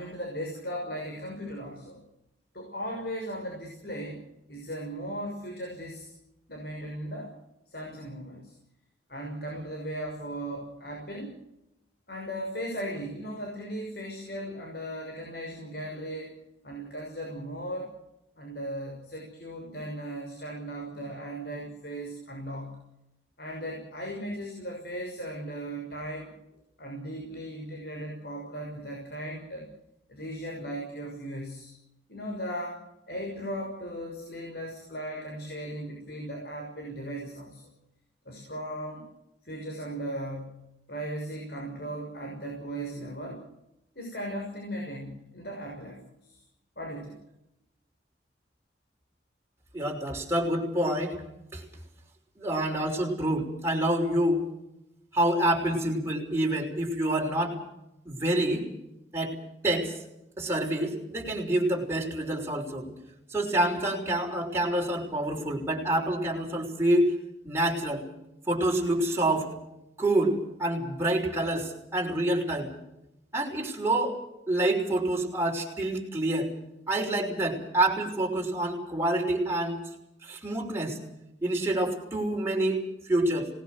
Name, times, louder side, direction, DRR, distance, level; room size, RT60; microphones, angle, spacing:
voice 1, 0.0-2.0 2.5-4.2 4.5-6.1 6.5-7.3 7.7-8.5 9.1-11.3 12.1-16.4 16.6-17.9 18.4-22.8 23.4-26.3 26.8-29.7 30.1-31.7 32.1-32.8 33.1-37.7 38.2-39.0 39.4-43.4 43.9-46.4 46.8-47.2, right 1 dB, 60° left, 0 dB, 6.2 m, -37 dB
voice 2, 49.7-51.2 51.5-51.6 52.4-54.4 55.1-57.6 58.1-58.7 59.1-59.4 59.6-60.0 60.4-62.9 63.3-67.1 67.4-68.0 68.5-69.5 70.0-72.7 73.3-74.2 74.5-76.5 76.9-79.8 80.2-81.0 81.4-83.5, right 1 dB, 15° right, -1 dB, 5.8 m, -27 dB
27.0 x 19.5 x 6.6 m, 0.86 s
head